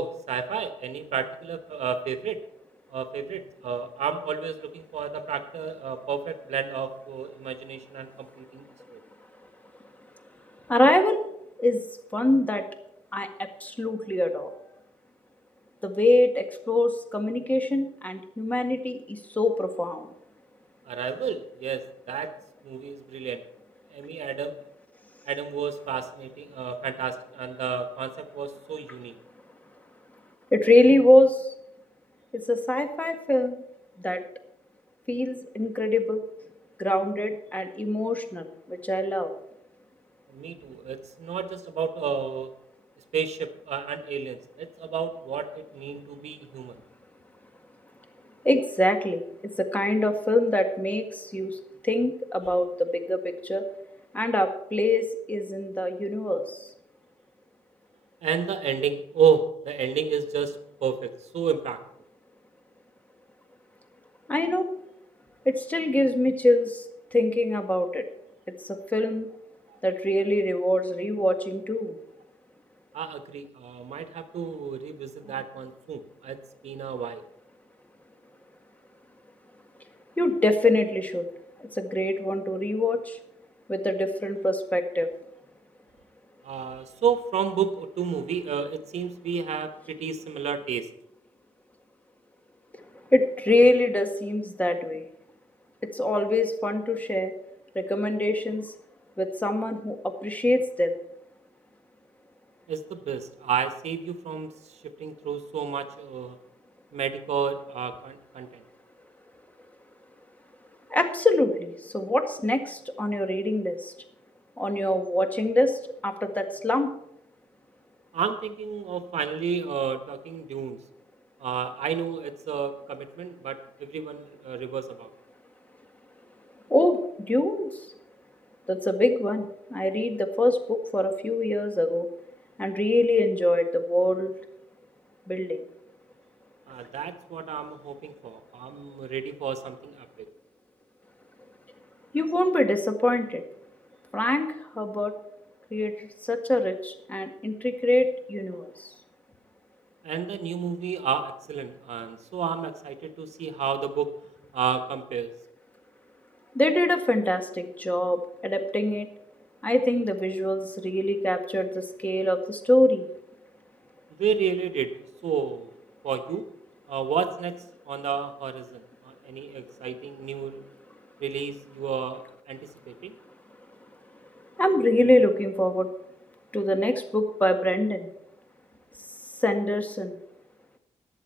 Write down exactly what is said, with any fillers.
Oh, sci-fi. Any particular uh, favorite? Uh, favorites? Uh, I'm always looking for the practical, uh, perfect blend of uh, imagination and completing story. Arrival is one that I absolutely adore. The way it explores communication and humanity is so profound. Arrival. Yes, that movie is brilliant. Amy Adam Adam was fascinating, uh, fantastic, and the concept was so unique. It really was. It's a sci fi film that feels incredible, grounded, and emotional, which I love. Me too. It's not just about uh, spaceship uh, and aliens. It's about what it means to be human. Exactly. It's a kind of film that makes you think about the bigger picture and our place is in the universe. And the ending, oh, the ending is just perfect, so impactful. I know, it still gives me chills thinking about it. It's a film that really rewards rewatching too. I agree. Uh, might have to revisit that one soon. It's been a while. You definitely should. It's a great one to rewatch with a different perspective. Uh, so, from book to movie, uh, it seems we have pretty similar taste. It really does seems that way. It's always fun to share recommendations with someone who appreciates them. It's the best. I save you from shifting through so much uh, medical uh, con- content. Absolutely. So, what's next on your reading list? On your watching list after that slump? I'm thinking of finally uh, talking Dunes. Uh, I know it's a commitment, but everyone uh, reverse about. Oh, Dunes. That's a big one. I read the first book for a few years ago and really enjoyed the world building. Uh, that's what I'm hoping for. I'm ready for something epic. You won't be disappointed. Frank Herbert created such a rich and intricate universe. And the new movie are excellent, and so I'm excited to see how the book uh, compares. They did a fantastic job adapting it. I think the visuals really captured the scale of the story. They really did. So, for you, uh, what's next on the horizon? Uh, any exciting new release you are anticipating? I'm really looking forward to the next book by Brendan Sanderson.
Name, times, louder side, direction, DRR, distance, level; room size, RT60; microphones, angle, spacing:
voice 1, 0.0-2.4 2.9-8.7 8.9-9.0 20.9-22.3 22.6-23.4 23.9-24.5 25.3-29.2 40.3-42.5 43.1-46.8 58.2-61.8 69.7-69.8 72.9-77.2 86.4-90.9 102.7-106.4 106.9-108.6 118.1-120.8 121.4-125.1 136.7-140.1 150.0-154.1 154.5-155.3 164.2-164.9 165.2-165.7 166.0-166.5 166.9-170.6 171.2-172.2 172.5-173.2, right 7 dB, 70° right, 10 dB, 1.1 m, -31 dB
voice 2, 10.7-11.2 11.6-11.8 12.1-12.6 13.1-14.5 15.8-20.1 30.5-31.5 32.5-33.6 34.0-34.2 35.1-36.2 36.8-39.3 48.4-49.2 49.6-51.5 51.8-53.6 54.1-56.7 64.3-64.6 65.4-66.8 67.1-68.0 68.6-69.3 69.8-72.0 80.2-81.2 81.7-83.2 83.7-85.1 93.1-95.0 95.9-97.3 97.7-98.6 99.2-99.9 100.2-100.9 110.9-113.9 114.6-115.8 116.0-116.9 126.7-127.0 127.3-127.7 128.7-132.1 132.6-134.3 135.3-135.6 142.1-143.4 144.1-144.5 144.8-145.1 145.7-145.9 146.3-148.9 156.5-159.1 159.6-163.0 174.6-175.9 176.5-178.1 179.4-180.1, left 1 dB, 15° left, 6 dB, 1.7 m, -24 dB
20.5 x 7.3 x 4.5 m, 0.75 s
cardioid pair, 95°, 12 cm